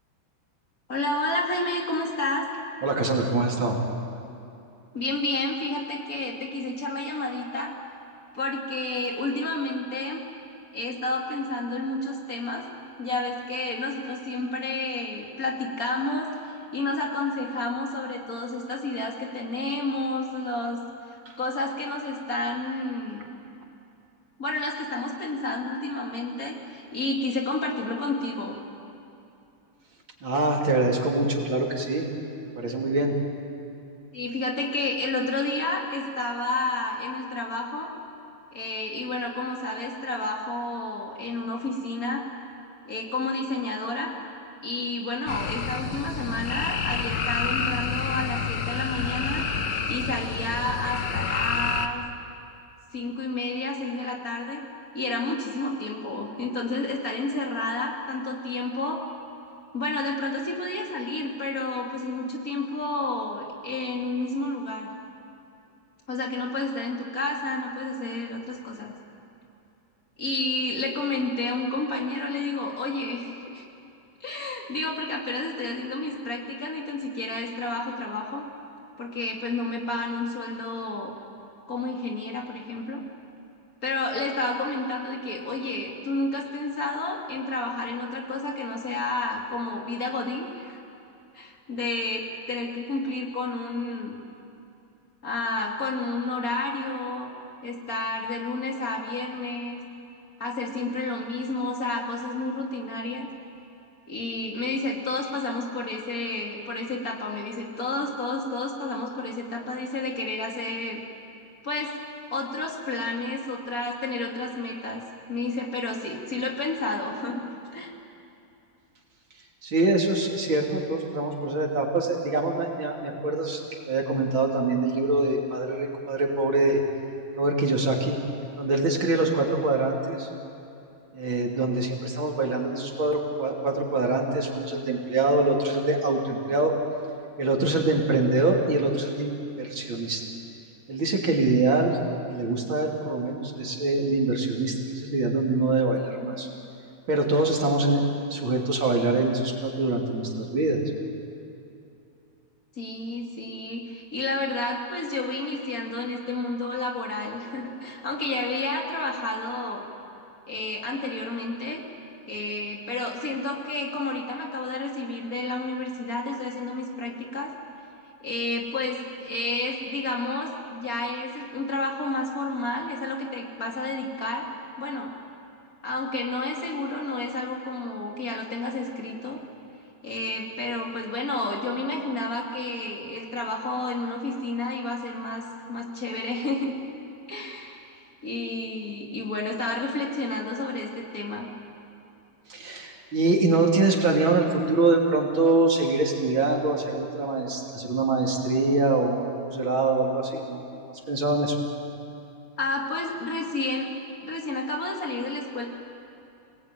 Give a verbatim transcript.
Hola, hola Jaime, ¿cómo estás? Hola, Cassandra, ¿cómo has estado? Bien, bien, fíjate que te quise echar la llamadita porque últimamente he estado pensando en muchos temas. Ya ves que nosotros siempre platicamos y nos aconsejamos sobre todas estas ideas que tenemos, las cosas que nos están, bueno, en las que estamos pensando últimamente y quise compartirlo contigo. Ah, te agradezco mucho, claro que sí, me parece muy bien. Y fíjate que el otro día estaba en el trabajo. Eh, y bueno, como sabes, trabajo en una oficina eh, como diseñadora. Y bueno, esta última semana había estado entrando a las siete de la mañana y salía hasta las cinco y media, seis de la tarde. Y era muchísimo tiempo. Entonces, estar encerrada tanto tiempo, bueno, de pronto sí podía salir, pero pues es mucho tiempo en un mismo lugar. O sea que no puedes estar en tu casa, no puedes hacer otras cosas. Y le comenté a un compañero, le digo, oye, digo porque apenas estoy haciendo mis prácticas, ni tan siquiera es trabajo, trabajo, porque pues no me pagan un sueldo como ingeniera, por ejemplo. Pero le estaba comentando de que, oye, ¿tú nunca has pensado en trabajar en otra cosa que no sea como vida godín? De tener que cumplir con un, ah, con un horario, estar de lunes a viernes, hacer siempre lo mismo, o sea, cosas muy rutinarias. Y me dice, todos pasamos por ese, por esa etapa, me dice, todos, todos, todos pasamos por esa etapa, dice, de querer hacer, pues, otros planes, otras, tener otras metas. Me dice, pero sí, sí lo he pensado. Sí, eso es cierto, todos pasamos por esas etapas. Eh, Digamos, me, me- me acuerdas que te había comentado también del libro de Padre Rico, Padre Pobre de Robert Kiyosaki, donde él describe los cuatro cuadrantes, eh, donde siempre estamos bailando en esos cuatro, cua- cuatro cuadrantes. Uno es el de empleado, el otro es el de autoempleado, el otro es el de emprendedor y el otro es el de inversionista. Él dice que el ideal, que le gusta a él por lo menos, es eh, el de inversionista, que ese es el ideal donde uno debe bailar más. Pero todos estamos en- sujetos a bailar en esos cuatro durante nuestras vidas. Sí, sí. Y la verdad, pues yo voy iniciando en este mundo laboral, aunque ya había trabajado eh, anteriormente, eh, pero siento que como ahorita me acabo de recibir de la universidad, estoy haciendo mis prácticas, eh, pues es, digamos, ya es un trabajo más formal, es a lo que te vas a dedicar. Bueno, aunque no es seguro, no es algo como que ya lo tengas escrito. Eh, pero pues bueno, yo me imaginaba que el trabajo en una oficina iba a ser más, más chévere. Y, y bueno, estaba reflexionando sobre este tema. ¿Y, y no tienes planeado en el futuro de pronto seguir estudiando, hacer otra maes- hacer una maestría o un posgrado o algo así? ¿No, no has pensado en eso? Ah, pues recién, recién acabo de salir de la escuela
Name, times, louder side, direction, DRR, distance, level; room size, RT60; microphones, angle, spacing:
voice 1, 0.9-2.5 4.9-7.7 8.3-10.2 10.7-12.6 13.0-20.8 21.4-23.2 24.4-28.6 34.1-37.9 38.5-42.2 42.8-44.1 44.6-49.4 49.9-52.0 52.9-54.6 54.9-59.0 59.7-64.9 66.1-68.9 70.2-73.7 74.2-78.4 79.0-81.1 81.7-83.0 83.8-90.8 91.3-94.2 95.2-97.3 97.6-99.8 100.4-103.3 104.1-111.0 111.6-111.9 112.3-115.0 115.3-117.4 117.7-117.9 152.8-159.8 160.5-161.8 162.3-167.5 168.2-174.4 174.8-175.1 175.8-179.4 180.0-185.4 185.7-186.7 187.3-191.5 202.6-203.9 204.2-205.7, left 2 dB, 45° left, -1 dB, 3.4 m, -30 dB
voice 2, 2.8-3.8 30.2-32.1 32.5-33.2 119.6-126.8 127.4-128.2 128.6-130.3 131.1-136.7 137.4-140.2 140.9-142.0 142.3-146.5 147.1-150.8 192.5-201.6, right 2 dB, 80° right, 0 dB, 3.6 m, -24 dB
sound 1, 45.3-51.9, left 6 dB, 65° left, 1.9 m, -29 dB
28.5 x 19.0 x 9.2 m, 2.7 s
omnidirectional pair, 2.1 m